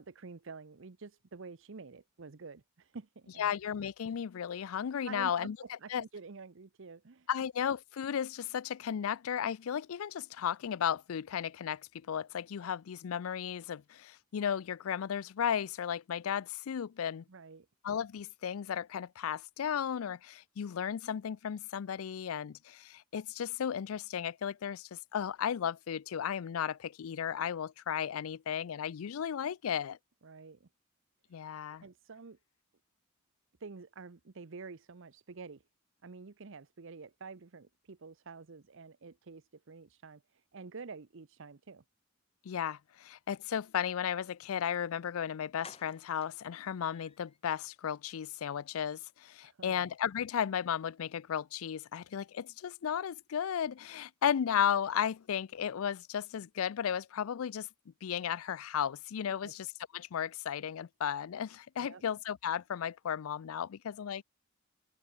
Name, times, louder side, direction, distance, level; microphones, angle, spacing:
voice 1, 0.0-3.5 5.0-7.3 17.3-17.7 30.2-30.7 31.8-32.4 33.6-35.6 36.0-40.2 40.5-41.8 49.4-49.9 59.2-59.5 61.8-62.0, right 4 dB, 65° right, 0.8 m, -49 dB
voice 2, 3.4-5.6 5.9-6.0 7.3-17.2 17.8-30.0 31.3-31.8 42.4-57.7 58.0-59.7 59.9-64.2, left 8 dB, 85° left, 0.4 m, -34 dB
sound 1, 45.6-47.4 47.7-47.8 48.2-48.4 48.6-48.7, left 5 dB, 30° left, 1.9 m, -55 dB
head